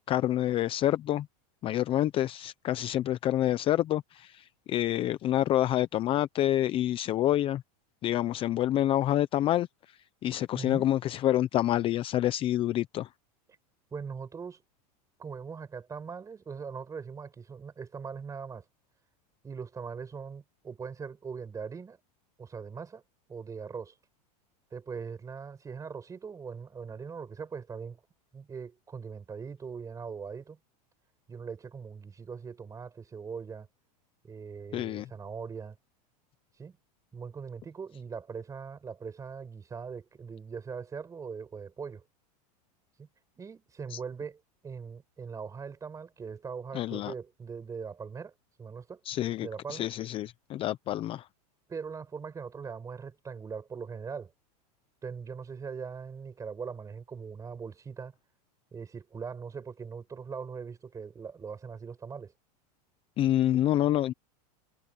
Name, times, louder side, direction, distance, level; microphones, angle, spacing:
voice 1, 0.1-1.3 1.6-7.6 8.0-9.7 10.2-13.1 34.7-35.1 43.9-44.0 46.7-47.1 49.1-51.2 63.2-64.1, left 13 dB, 25° left, 0.6 m, -27 dB
voice 2, 10.5-10.9 13.9-14.6 15.2-18.6 19.4-22.0 22.4-23.0 23.3-23.9 24.7-28.0 28.3-30.6 31.3-33.7 34.2-35.8 36.6-36.8 37.1-42.0 43.0-43.1 43.4-48.3 48.6-49.0 49.4-49.9 51.7-54.3 55.0-58.1 58.7-62.3, right 5 dB, 15° right, 6.4 m, -41 dB
supercardioid pair, 145°, 20 cm